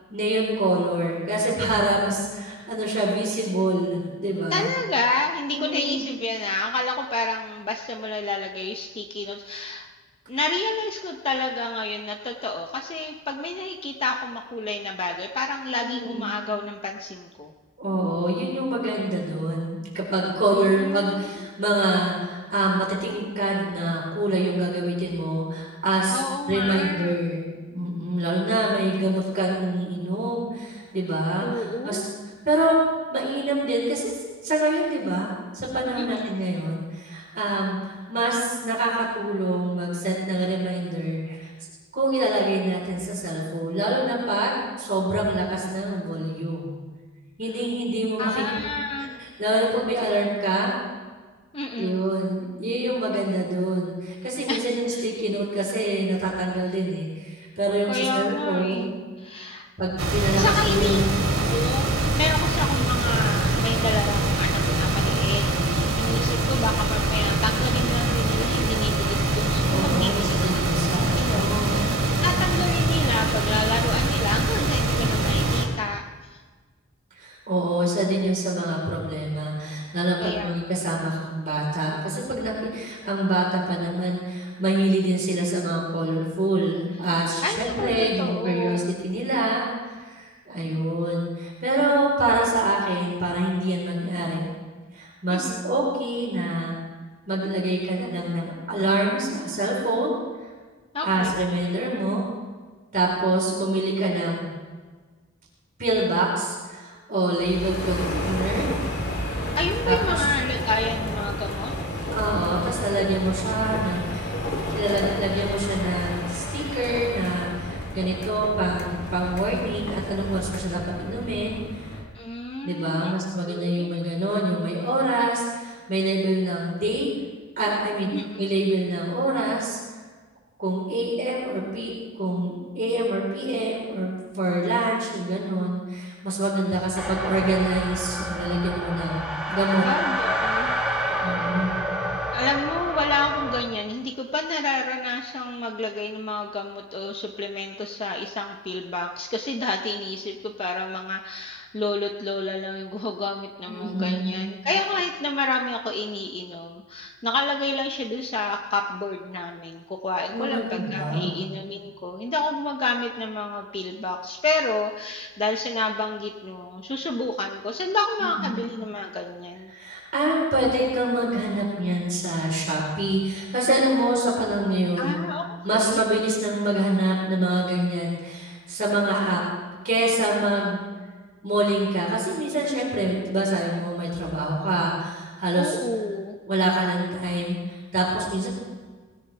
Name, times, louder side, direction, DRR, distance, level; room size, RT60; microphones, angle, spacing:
voice 1, 0.1-4.7 5.5-6.1 15.8-16.4 17.8-26.2 26.5-32.0 32.4-32.8 33.1-34.2 34.4-35.3 35.5-41.5 41.9-46.7 47.4-48.5 49.0-50.7 51.8-58.9 59.8-61.1 69.6-71.8 72.1-72.7 77.2-94.5 94.9-96.7 97.3-100.1 101.0-102.2 102.9-104.5 105.8-108.7 109.9-110.2 112.1-114.3 114.7-122.0 122.6-127.1 127.6-128.1 128.4-129.8 130.6-131.9 132.2-139.9 141.2-141.8 153.7-154.5 160.3-161.3 168.2-168.5 169.7-175.2 175.6-179.4 179.8-180.8 181.4-185.7 186.5-188.5, right 1 dB, 45° right, -4 dB, 4.1 m, -25 dB
voice 2, 4.5-9.9 10.3-17.5 20.5-21.4 26.1-27.2 31.4-32.2 35.9-36.3 48.2-49.1 51.5-52.0 54.5-55.0 57.9-58.9 59.2-59.7 60.3-61.0 61.5-70.3 70.9-76.4 80.2-80.8 87.4-88.9 92.2-92.3 95.3-95.6 100.9-101.4 109.6-111.7 122.1-123.2 123.5-123.9 128.1-128.2 139.8-140.8 142.3-169.7 175.0-176.0 185.6-186.4, left 3 dB, 30° left, 4 dB, 0.8 m, -29 dB
sound 1, 60.0-75.7, right 1 dB, 85° right, 2.6 m, -23 dB
sound 2, 107.4-122.0, left 1 dB, 55° left, 2.9 m, -31 dB
sound 3, 137.0-143.6, equal, 5° right, 1.6 m, -28 dB
20.5 x 17.0 x 3.4 m, 1.4 s
head